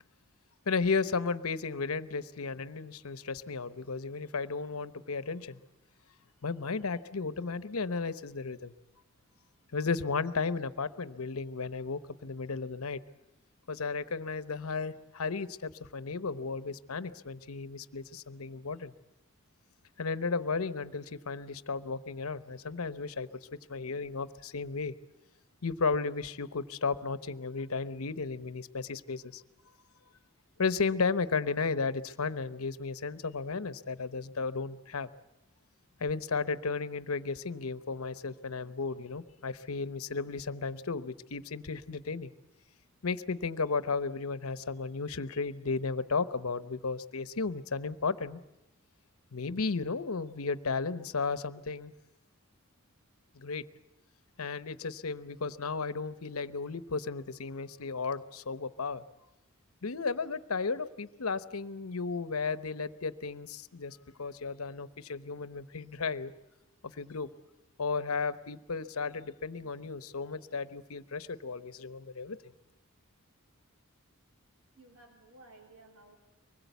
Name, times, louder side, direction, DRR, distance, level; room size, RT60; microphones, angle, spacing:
voice 1, 0.7-5.6 6.4-8.7 9.7-13.0 13.7-18.9 20.0-23.3 23.7-24.9 25.6-29.4 30.6-35.1 36.0-42.3 43.0-48.4 49.3-51.9 53.3-53.6 54.4-59.0 59.8-66.3 66.8-67.3 67.8-72.4, left 4 dB, 90° left, 14 dB, 0.9 m, -34 dB
voice 2, 74.7-76.2, right 2 dB, 70° right, 1 dB, 3.1 m, -56 dB
24.5 x 21.0 x 8.2 m, 0.93 s
head